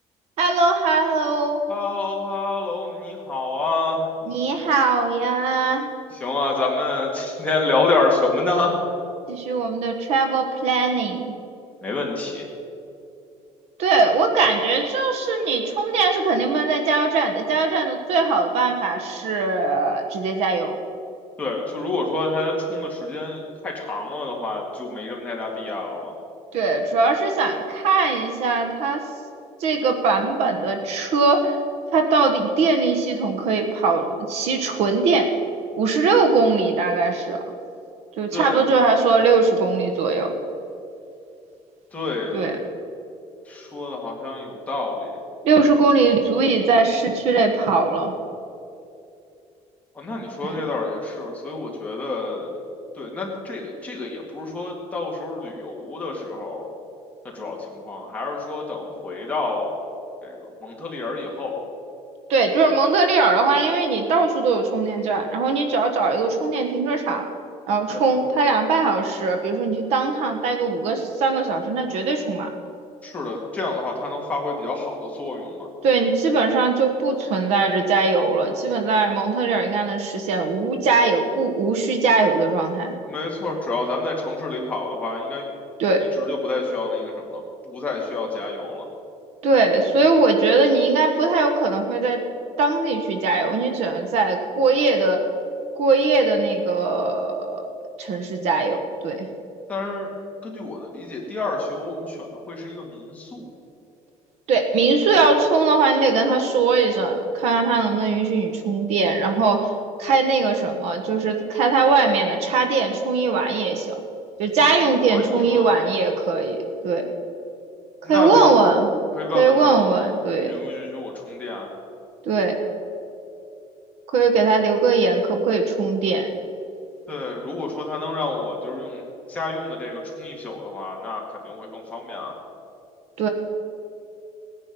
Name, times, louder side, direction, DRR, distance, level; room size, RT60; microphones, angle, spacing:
voice 1, 0.4-1.6 4.3-5.8 9.3-11.3 13.8-20.7 26.5-29.0 29.6-31.6 31.9-35.3 35.7-37.4 38.2-40.3 42.3-42.5 45.4-48.1 50.4-50.5 62.3-67.3 67.7-72.5 75.8-82.9 85.8-86.1 89.4-92.2 92.6-95.2 95.7-97.7 98.0-99.3 104.5-109.7 110.0-113.9 114.4-117.1 118.1-118.9 119.3-120.5 122.3-122.6 124.1-126.3 133.2-133.3, right 4 dB, 60° right, 6 dB, 1.3 m, -20 dB
voice 2, 1.7-4.1 6.1-8.7 11.8-12.5 21.4-26.1 38.3-38.9 41.9-42.5 43.5-45.2 49.9-52.5 52.9-56.7 57.2-59.8 60.2-61.5 67.9-68.0 73.0-75.7 83.1-85.5 86.1-88.9 99.7-100.1 100.4-103.5 115.0-115.7 118.0-118.5 119.1-121.7 127.1-132.3, left 3 dB, 10° left, -2 dB, 2.2 m, -28 dB
18.0 x 10.0 x 5.4 m, 2.7 s
cardioid pair, 175°, 12 cm